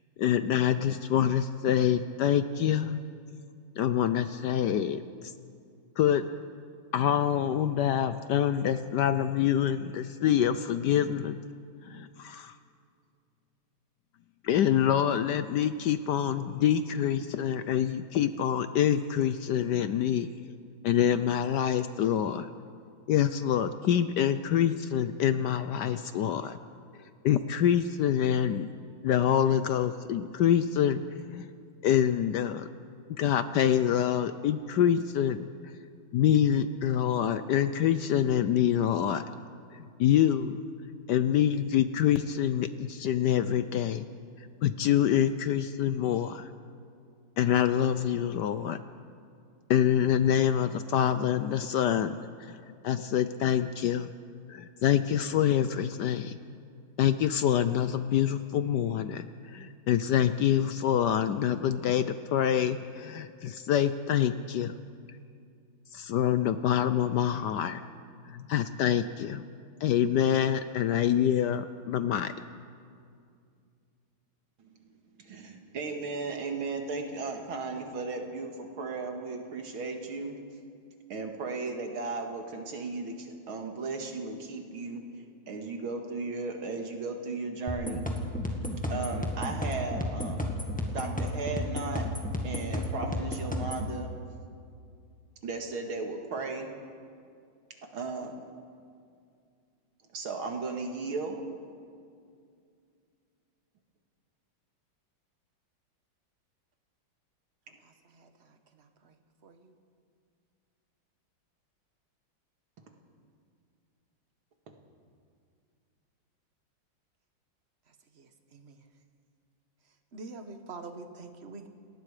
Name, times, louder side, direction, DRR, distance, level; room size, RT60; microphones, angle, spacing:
voice 1, 0.2-3.0 3.8-5.3 6.0-6.2 6.9-11.4 11.8-12.5 14.4-20.3 20.8-22.5 23.1-26.6 27.2-28.7 29.0-31.5 31.8-32.7 33.2-35.5 36.1-39.2 39.7-40.6 41.1-44.0 44.6-46.5 47.4-48.8 49.7-54.1 54.5-56.4 57.0-64.7 65.9-67.8 68.2-69.4 69.8-72.3, left 10 dB, 70° left, 11 dB, 1.1 m, -26 dB
voice 2, 75.1-80.3 81.1-85.0 85.5-88.1 88.9-90.5 90.8-92.1 92.4-94.1 95.4-96.7 97.9-98.4 100.1-101.4, right 3 dB, 85° right, 3 dB, 2.7 m, -36 dB
sound 1, 87.7-93.9, left 1 dB, 5° left, 1.8 m, -32 dB
voice 3, 120.1-121.7, right 3 dB, 35° right, 7 dB, 1.3 m, -44 dB
28.5 x 19.5 x 4.9 m, 2.3 s
omnidirectional pair, 2.2 m